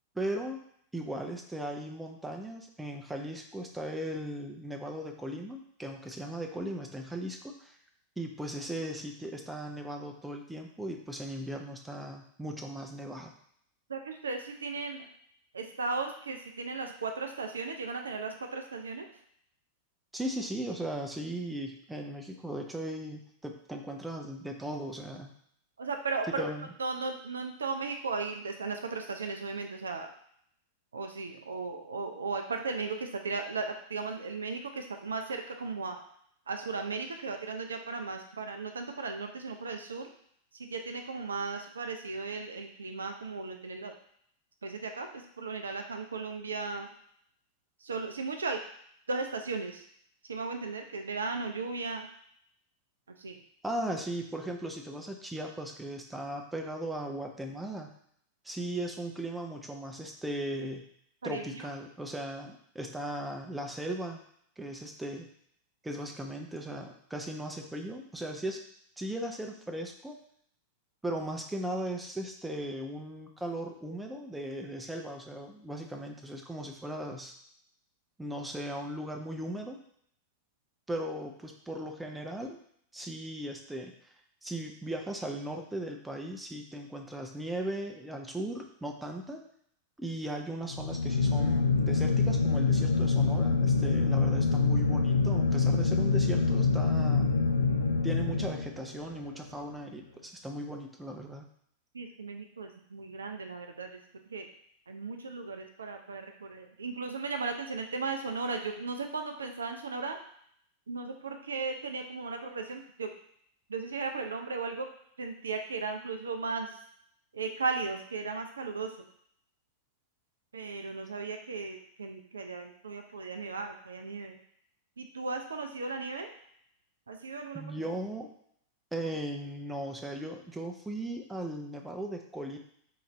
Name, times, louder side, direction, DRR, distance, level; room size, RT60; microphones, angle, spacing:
voice 1, 0.1-0.6 0.9-7.7 8.2-13.3 20.1-25.3 26.4-26.7 53.6-57.9 58.4-60.9 61.2-64.2 64.6-65.3 65.8-68.6 69.0-70.2 71.0-77.3 78.2-79.8 80.9-82.6 82.9-83.9 84.4-89.4 90.0-97.3 98.0-101.5 127.5-128.3 128.9-132.6, right 1 dB, 5° right, 2 dB, 0.5 m, -37 dB
voice 2, 13.9-15.1 15.5-19.1 25.8-26.4 26.8-30.1 30.9-36.0 36.5-40.1 40.6-43.9 44.6-46.9 47.8-48.6 49.1-49.8 50.3-52.1 53.2-53.4 61.2-61.7 101.9-103.9 104.3-104.5 104.9-110.2 110.9-113.1 113.7-114.9 115.2-116.8 117.3-118.9 120.5-124.4 125.0-126.3 127.1-127.8, right 4 dB, 70° right, 5 dB, 0.3 m, -36 dB
sound 1, 90.7-99.0, left 4 dB, 70° left, 0.4 m, -26 dB
3.7 x 2.5 x 3.0 m, 0.67 s
figure-of-eight pair, 90°, 0 cm